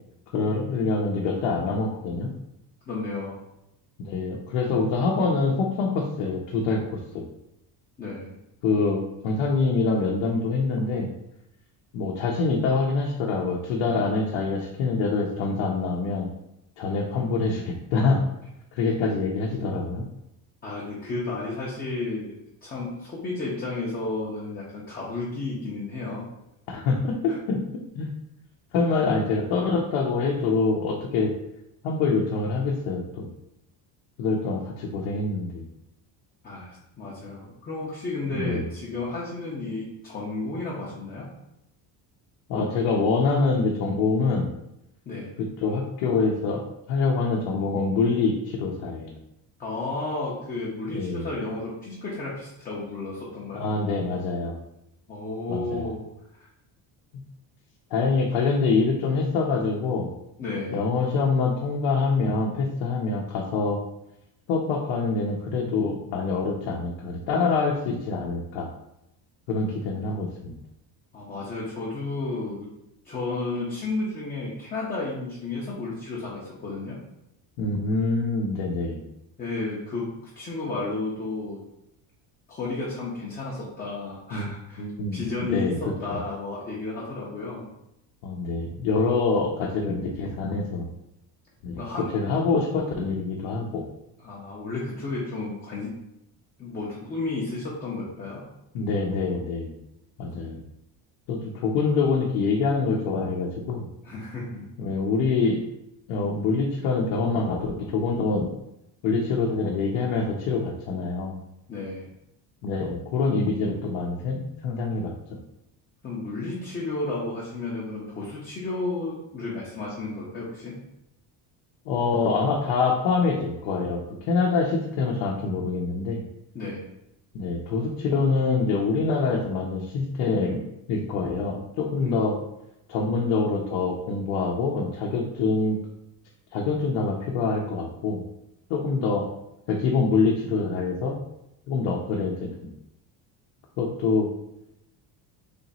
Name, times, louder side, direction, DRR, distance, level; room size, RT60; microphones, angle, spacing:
voice 1, 0.3-2.3 4.0-7.2 8.6-11.1 11.9-16.3 16.8-18.3 18.7-20.0 26.7-28.1 28.7-31.3 31.8-33.3 34.2-35.6 38.3-38.7 42.5-44.5 45.4-49.2 50.9-51.3 53.5-54.6 55.5-55.9 57.9-60.1 60.7-63.8 64.5-68.7 69.5-70.6 77.6-79.0 84.3-85.8 86.1-86.2 88.2-90.9 91.6-93.8 98.7-99.7 100.2-100.6 101.3-103.9 104.8-105.6 106.1-108.4 109.0-111.4 112.6-115.1 121.8-126.2 127.3-130.6 130.9-132.4 132.9-135.8 136.5-138.2 138.7-139.3 139.7-141.2 141.7-142.7 143.8-144.3, left 4 dB, 90° left, -1 dB, 0.7 m, -25 dB
voice 2, 2.9-3.4 8.0-8.4 20.6-22.3 22.6-26.3 27.3-27.4 36.4-41.4 45.1-45.3 49.6-53.7 55.1-56.0 56.4-56.5 60.4-60.8 71.1-72.7 73.0-77.0 79.4-81.6 82.5-84.8 85.1-87.7 91.8-92.1 94.2-95.9 96.6-98.5 104.0-104.7 111.7-112.1 116.0-120.8 126.5-126.8 132.0-132.2, left 3 dB, 20° left, -6 dB, 0.5 m, -32 dB
3.4 x 2.9 x 4.0 m, 0.84 s
cardioid pair, 170°, 44 cm